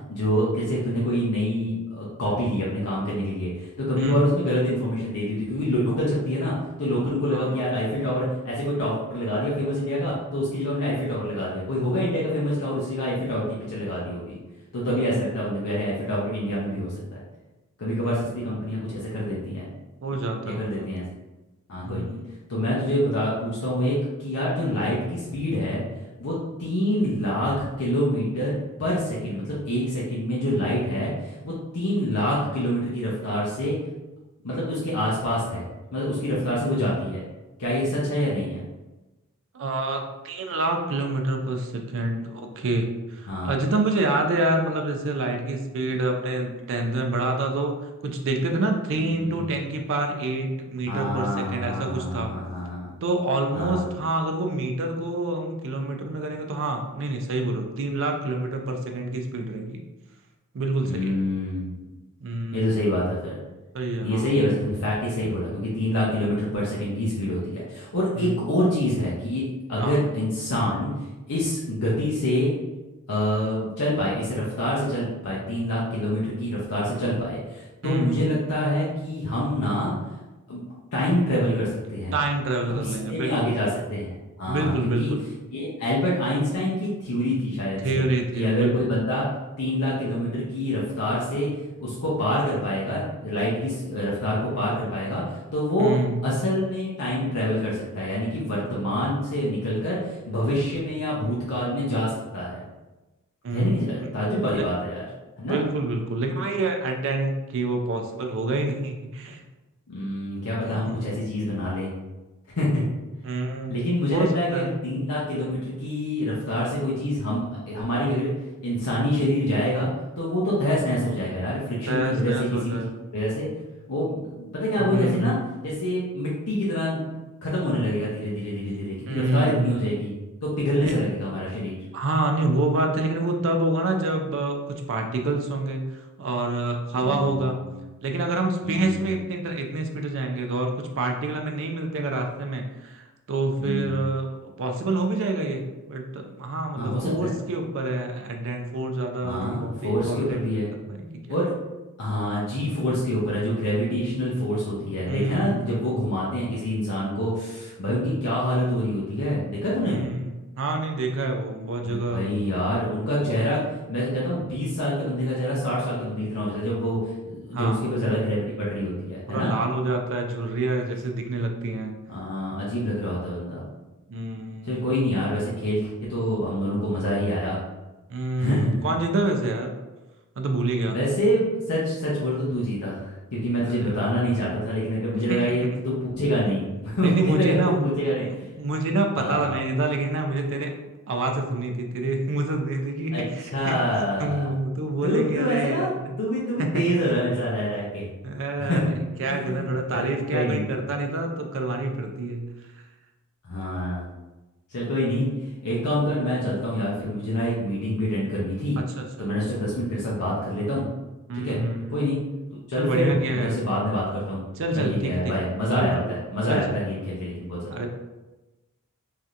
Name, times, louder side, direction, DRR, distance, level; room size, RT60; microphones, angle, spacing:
voice 1, 0.1-6.5 6.8-14.3 14.7-17.2 17.8-19.7 20.4-21.0 21.7-22.2 22.5-25.8 26.2-33.8 34.4-35.6 35.9-37.3 37.6-38.6 43.3-43.5 49.0-49.5 50.9-52.9 53.5-53.9 60.8-61.8 62.5-63.4 64.0-70.9 71.3-72.5 73.1-79.9 80.5-80.6 80.9-82.1 82.7-85.1 85.5-88.0 88.3-89.3 89.6-91.5 91.8-102.6 103.5-105.0 105.4-105.6 109.9-111.9 112.6-112.8 113.7-118.3 118.6-119.9 120.2-122.8 123.1-123.5 123.9-125.4 125.6-130.1 130.4-131.7 137.0-137.8 138.6-139.1 143.6-144.0 146.8-147.3 149.2-150.7 151.3-151.5 152.0-160.0 161.8-163.6 163.9-169.5 172.1-173.7 174.7-177.6 178.4-178.9 180.9-188.3 189.2-189.4 193.1-193.2 193.5-194.3 195.0-195.9 196.2-198.1 198.6-199.0 199.2-200.6 203.5-204.0 204.7-205.3 205.6-208.8 209.2-210.9 211.3-211.6 211.9-212.2 212.7-214.4 214.7-217.8, equal, 85° left, -6 dB, 0.7 m, -26 dB
voice 2, 7.3-7.6 14.9-15.1 18.0-18.2 20.0-20.9 21.8-22.3 39.5-52.3 53.0-59.8 60.5-61.1 62.2-62.7 63.7-64.3 68.2-68.5 69.8-70.0 77.8-78.3 82.1-83.5 84.5-85.2 87.8-88.7 95.8-96.2 103.4-104.1 105.5-109.4 110.6-111.1 113.2-113.8 114.1-114.7 121.9-122.9 124.7-125.4 129.1-129.8 130.8-130.9 131.9-137.6 138.0-145.6 145.9-150.4 150.9-151.2 155.1-155.6 159.8-162.3 167.5-167.9 169.3-171.9 174.1-174.9 178.1-179.7 180.4-181.0 183.6-183.9 185.3-185.6 187.0-187.9 188.2-188.3 188.6-190.7 191.1-193.8 194.2-196.2 196.6-196.8 198.2-198.8 199.2-202.7 206.1-206.3 208.8-209.3 211.3-212.0 212.8-213.5 214.6-215.3 215.7-215.9 216.5-216.8 217.7-217.9, right 2 dB, 60° right, 4 dB, 0.4 m, -27 dB
3.3 x 2.7 x 2.4 m, 1.1 s
head